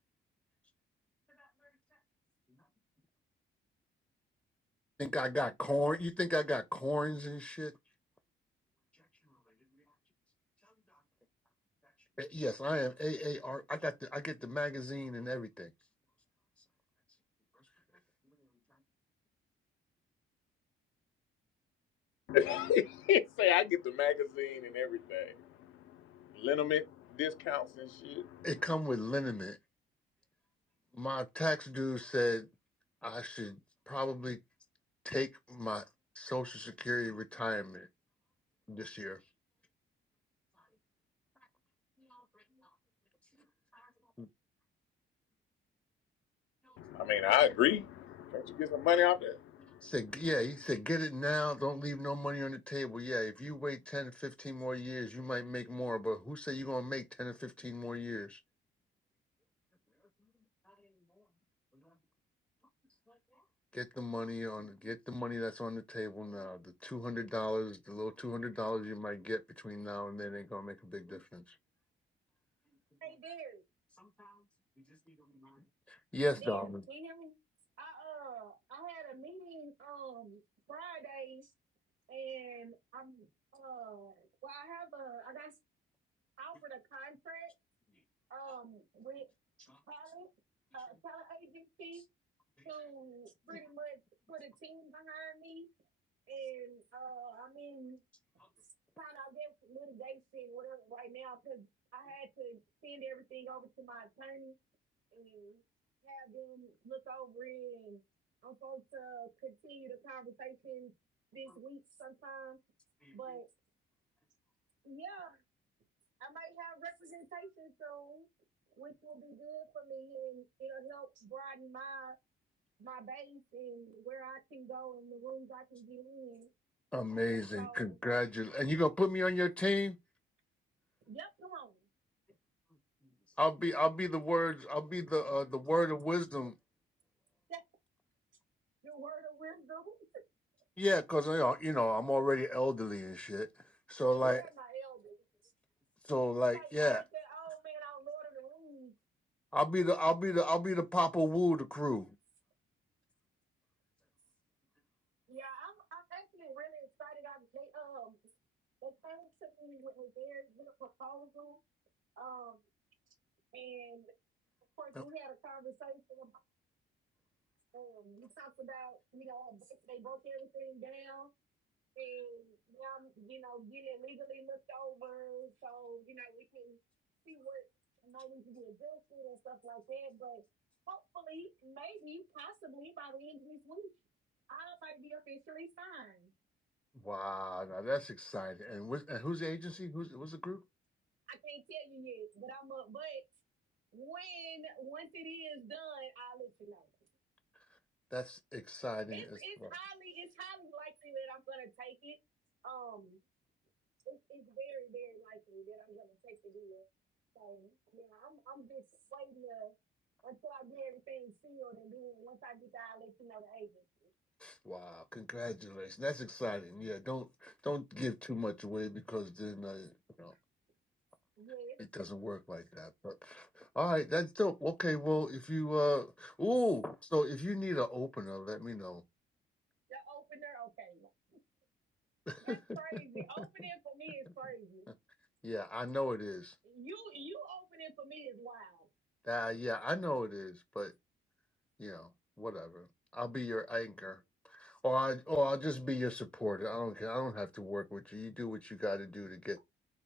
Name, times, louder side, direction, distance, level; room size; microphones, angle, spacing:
voice 1, 5.0-7.7 12.2-15.7 28.4-29.6 31.0-32.5 33.0-33.6 33.9-34.4 35.0-35.9 36.2-37.9 38.7-39.2 44.2-44.3 49.8-58.4 63.7-71.4 74.2-74.4 75.4-75.5 76.1-76.8 126.9-130.0 133.4-136.5 140.8-143.6 143.9-144.4 146.0-147.0 149.5-152.1 165.0-165.1 187.1-190.6 198.1-199.2 199.6-199.7 214.4-219.9 220.2-220.3 221.9-229.0 232.3-232.6 232.9-233.5 235.4-236.6 239.2-240.9 241.8-242.1 242.4-242.8 243.1-244.1 244.5-249.6, left 1 dB, 5° left, 0.4 m, -35 dB
voice 2, 22.3-25.3 26.3-28.5 46.9-47.9 48.3-49.3, left 11 dB, 90° left, 0.5 m, -30 dB
voice 3, 73.0-73.6 76.3-77.3 77.8-80.4 80.7-81.5 82.1-83.3 83.5-85.5 86.4-87.5 88.3-89.3 89.6-90.3 90.7-92.0 92.6-94.0 94.3-95.7 96.3-98.0 99.0-101.7 101.9-104.5 105.1-105.6 106.0-108.0 108.4-110.9 111.3-112.6 113.1-113.5 114.8-115.4 116.2-118.3 118.8-122.1 122.8-126.5 127.2-127.9 131.1-131.8 137.5-137.6 138.8-139.9 144.0-145.2 146.5-148.9 155.3-158.2 158.8-161.6 162.2-162.6 163.5-164.1 164.8-166.3 167.7-171.3 172.0-176.8 177.2-177.6 178.0-180.4 180.9-183.9 184.5-186.3 191.3-193.2 193.9-196.9 199.1-202.2 202.6-203.2 204.0-206.8 207.3-208.8 209.1-209.7 210.2-213.7 221.4-221.8 229.9-231.1 232.4-234.8 236.6-238.9, right 6 dB, 80° right, 1.3 m, -47 dB
4.0 x 2.1 x 3.4 m
cardioid pair, 90°, 20 cm